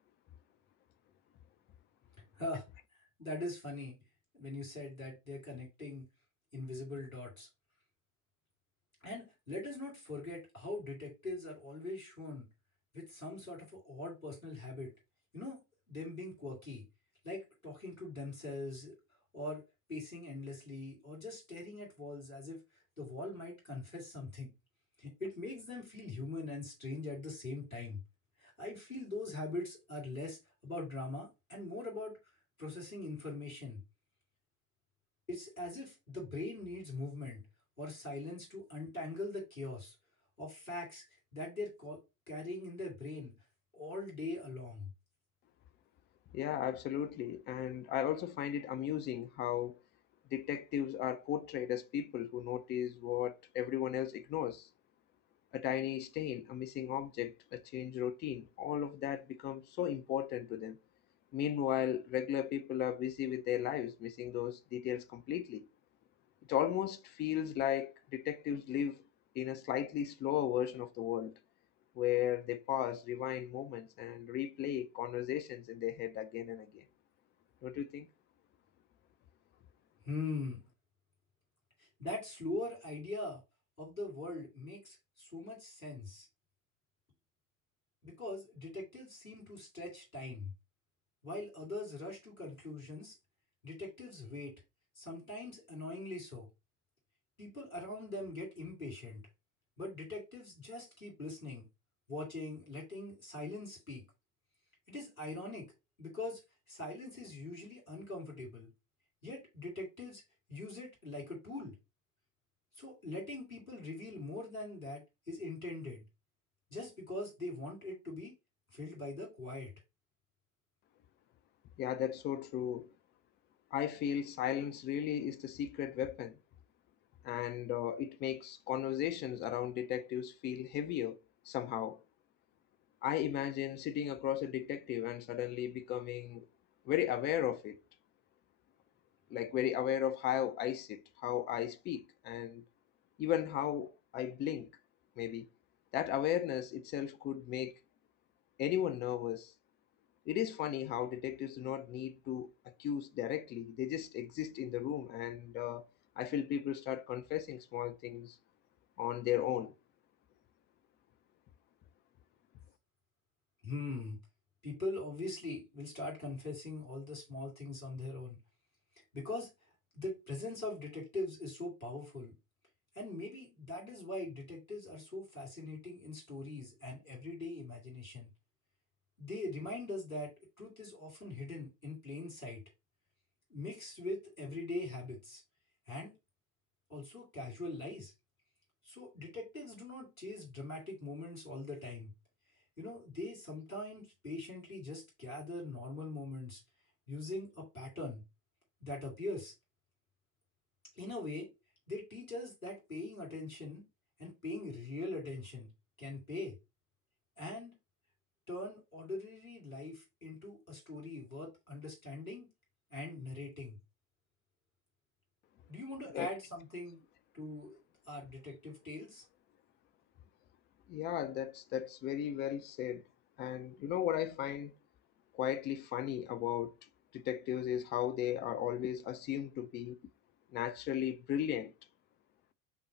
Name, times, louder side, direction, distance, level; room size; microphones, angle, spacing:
voice 1, 2.2-2.6 3.2-4.0 4.3-6.0 6.5-7.5 9.0-12.5 12.9-14.9 15.3-15.6 15.9-16.8 17.2-19.0 19.3-19.6 19.9-22.6 23.0-24.5 25.0-28.0 28.4-32.1 32.6-33.8 35.3-37.5 37.8-39.9 40.4-41.0 41.3-42.0 42.3-43.3 43.7-44.9 80.0-80.6 81.8-83.4 83.8-86.3 88.0-90.5 91.2-93.1 93.6-94.5 95.0-96.5 97.4-99.2 99.8-101.6 102.1-104.0 104.9-105.7 106.0-106.4 106.7-108.7 109.2-110.2 110.5-111.8 112.8-116.1 116.7-118.3 118.7-119.7 163.6-164.2 164.6-168.4 169.1-169.5 169.9-172.3 172.9-178.3 179.2-182.6 183.5-185.4 185.9-186.1 186.9-188.1 188.8-192.1 192.8-196.6 197.1-198.2 198.8-199.5 201.0-201.5 201.9-203.8 204.2-205.7 206.0-206.5 207.4-207.8 208.5-212.5 212.9-213.8 215.7-217.0 217.3-217.8 218.1-219.2, left 2 dB, 90° left, 2.5 m, -42 dB
voice 2, 46.3-49.8 50.3-54.7 55.5-60.8 61.3-65.7 66.5-69.0 69.3-71.3 71.9-76.9 77.6-78.1 121.8-122.9 123.7-126.4 127.2-131.2 131.5-132.0 133.0-136.5 136.8-137.8 139.3-142.6 143.2-144.7 145.2-145.5 145.9-147.7 148.6-149.5 150.3-152.5 152.8-155.9 156.2-158.4 159.0-159.7 216.1-216.3 220.9-223.0 223.4-224.7 225.3-226.7 227.1-230.0 230.5-231.7, left 11 dB, 25° left, 0.4 m, -36 dB
5.8 x 2.3 x 4.0 m
figure-of-eight pair, 70°, 40 cm